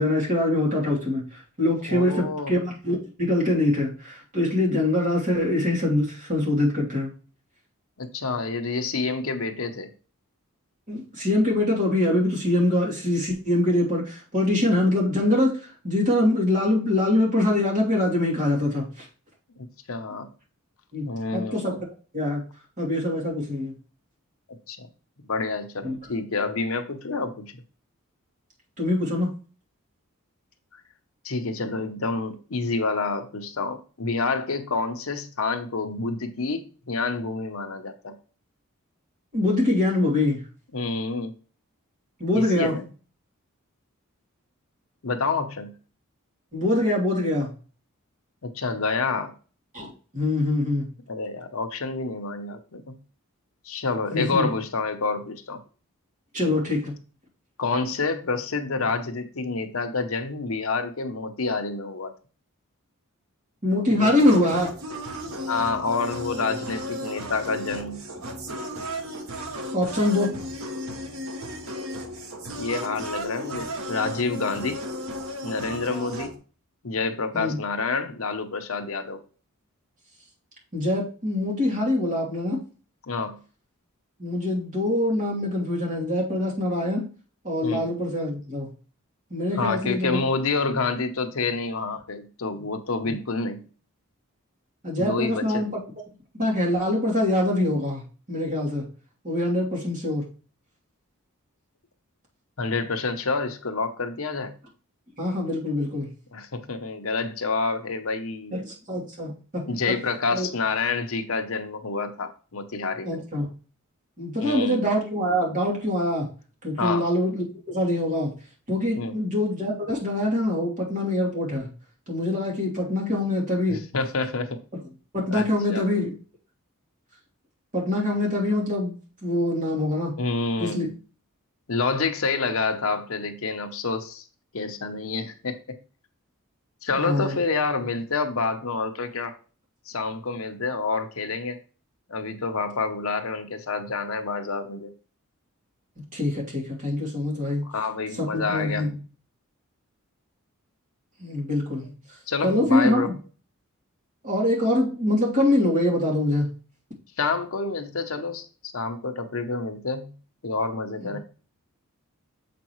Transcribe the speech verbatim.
गणेश के राज में होता था उस समय। लोग छह बजे से के ओ। बाद निकलते नहीं थे, तो इसलिए जंगल राज से इसे ही सं- संशोधित करते हैं। अच्छा, ये ये सीएम के बेटे थे। सीएम के बेटा तो अभी है, अभी भी तो सीएम का सीएम के लिए पॉलिटिशियन है, मतलब जंगल राज जीता लालू लालू प्रसाद यादव के राज्य में ही कहा जाता था। अच्छा। अब तो हम्म। सब क्या है, अब ये सब ऐसा कुछ नहीं है। अच्छा, बढ़िया है, चलो ठीक है, अभी मैं पूछ रहा हूँ, पूछ रहा तुम ही पूछो ना। ठीक है, चलो एकदम इजी वाला पूछता हूँ। बिहार के कौन से स्थान को बुद्ध की ज्ञान भूमि माना जाता है? बुद्ध की ज्ञान वो भी हम्म। बोध इसी है गया। भाई। बताओ ऑप्शन। बोध गया, बोध गया। अच्छा, गया। हम्म हम्म हम्म। अरे यार, ऑप्शन भी नहीं मांगे आपने तो। चलो एक और पूछता हूँ, एक और पूछता हूँ। चलो ठीक है। कौन से प्रसिद्ध राजनीतिक नेता का जन्म बिहार के मोतिहारी में हुआ था? ये, मोतिहारी में हुआ है? हाँ, और वो राजनीतिक नेता का जन्म। ऑप्शन दो। ये हार्ड लग रहा है मुझे। राजीव गांधी, नरेंद्र मोदी, जयप्रकाश हम्म, नारायण, लालू प्रसाद यादव। जय मोतिहारी बोला आपने ना? हाँ। मुझे दो नाम में कंफ्यूजन है, जयप्रकाश नारायण और हम्म। लालू प्रसाद यादव। मेरे ख्याल हाँ, से ये क्योंकि दोनों। मोदी और गांधी तो थे नहीं वहां पे, तो वो तो बिल्कुल नहीं। दो ही जयप्रकाश बचे। नारायण पटना है, लालू प्रसाद यादव ही होगा मेरे ख्याल से, वो भी hundred percent sure. Hundred percent sure, इसको लॉक कर दिया जाए? हाँ हाँ, बिल्कुल बिल्कुल। गलत जवाब है भाई। अच्छा अच्छा। जयप्रकाश नारायण जी का जन्म हुआ था मोतिहारी में। अच्छा, पता है मुझे हम्म। डाउट क्यों आया, डाउट क्यों आया? क्योंकि हाँ। लालू प्रसाद नहीं होगा, क्योंकि हम्म। जो जयप्रकाश नारायण है ना, वो पटना में एयरपोर्ट है, तो मुझे लगा कि पटना के होंगे तभी। पटना के होंगे अच्छा। तभी। पटना के होंगे तभी, मतलब वो नाम होगा ना, इसलिए। हम्म। लॉजिक सही लगा था आपने, लेकिन अफसोस कैसा नहीं है। चलो तो हाँ फिर यार, मिलते हैं अब बाद में, और तो क्या, शाम को मिलते हैं और खेलेंगे। अभी तो पापा बुला रहे हैं, उनके साथ जाना है बाजार मुझे। ठीक है, ठीक है, थैंक यू सो मच भाई। हाँ भाई, सब मजा आ गया। बिल्कुल। चलो चलो फिर बाय ब्रो। हम, और एक और, मतलब कब मिलोगे ये बता दो मुझे। शाम को ही मिलते हैं, चलो शाम को टपरी पे मिलते हैं, फिर और मजे करें।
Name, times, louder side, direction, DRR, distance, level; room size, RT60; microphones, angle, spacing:
voice 1, 0.0-7.1 10.9-19.1 20.9-21.0 21.3-21.8 22.1-22.4 22.8-23.7 25.8-26.0 28.8-29.3 39.3-40.4 42.2-42.7 46.5-47.5 49.7-50.9 54.1-54.5 56.3-56.9 63.6-64.7 69.7-70.3 77.3-77.6 80.7-82.6 84.2-87.0 87.4-88.7 89.3-90.2 93.0-93.1 94.8-95.7 96.3-98.0 98.3-98.9 99.2-100.2 105.2-106.1 108.5-109.6 110.3-110.5 113.0-113.5 114.2-116.3 116.6-118.3 118.7-121.7 122.1-123.8 125.1-126.1 127.7-128.9 129.2-130.1 130.6-130.9 137.0-137.3 146.1-147.6 148.2-148.9 151.2-151.9 152.4-153.1 154.2-156.5, left 1 dB, 35° right, -3 dB, 2.8 m, -24 dB
voice 2, 1.9-2.6 8.0-9.9 19.6-20.3 21.0-21.8 24.7-24.9 25.3-27.5 30.7-30.8 31.2-38.1 40.7-41.3 42.3-42.9 45.0-45.7 48.4-49.3 51.1-53.0 53.6-55.6 57.6-62.1 63.9-64.1 65.5-68.0 72.6-74.8 75.4-76.3 76.8-79.2 83.1-83.4 87.6-87.9 89.6-93.6 95.0-95.6 102.6-104.5 106.3-108.7 109.6-113.2 114.4-114.9 116.8-117.1 118.9-119.2 123.7-124.6 125.3-125.8 130.2-131.0 131.7-134.2 134.5-135.5 136.8-139.3 139.9-141.6 142.1-144.9 147.6-148.9 151.8-151.9 152.3-153.1 157.2-158.5 158.7-160.1 160.4-161.2, left 4 dB, 70° left, 7 dB, 0.8 m, -28 dB
sound 1, 64.2-76.3, equal, 75° right, 1.1 m, -34 dB
7.2 x 5.2 x 3.0 m, 0.37 s
head